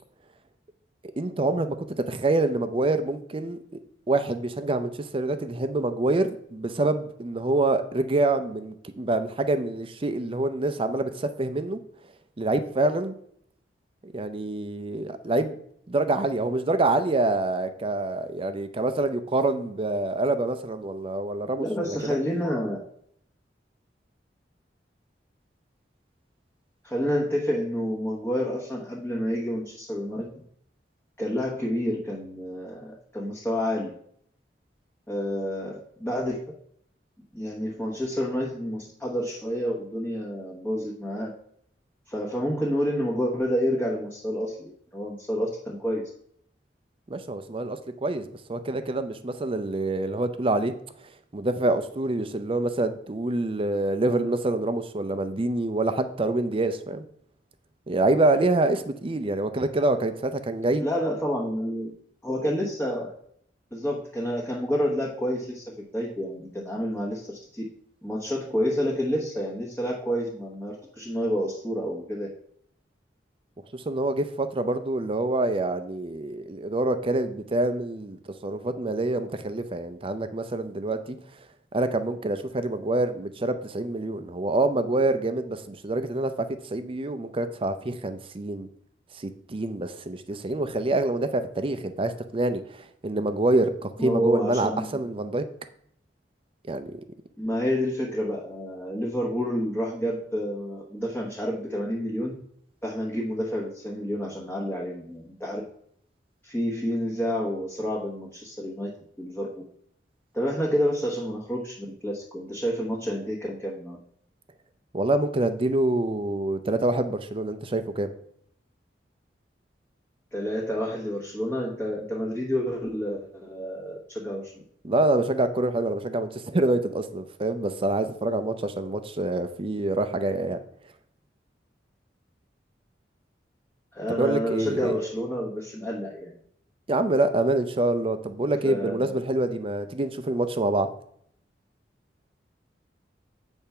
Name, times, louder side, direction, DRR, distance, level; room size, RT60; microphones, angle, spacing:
voice 1, 1.2-3.6 4.1-11.8 12.4-13.1 14.0-15.6 15.9-22.2 47.1-50.7 51.3-57.1 57.9-60.8 73.7-81.2 81.7-88.7 89.1-95.4 96.7-97.0 114.9-118.1 124.8-130.6 134.1-134.9 136.9-140.9, right 2 dB, 30° right, 10 dB, 0.5 m, -26 dB
voice 2, 21.6-22.8 26.8-30.3 31.2-33.9 35.1-36.4 37.3-41.3 42.1-46.1 60.8-61.9 62.2-63.1 63.7-67.6 68.0-72.3 94.0-94.9 97.4-102.3 102.8-105.6 106.4-108.9 109.2-109.5 110.3-114.0 120.3-124.5 133.9-136.3 138.6-139.1, equal, 10° left, -4 dB, 1.1 m, -29 dB
8.6 x 3.5 x 5.5 m, 0.66 s
head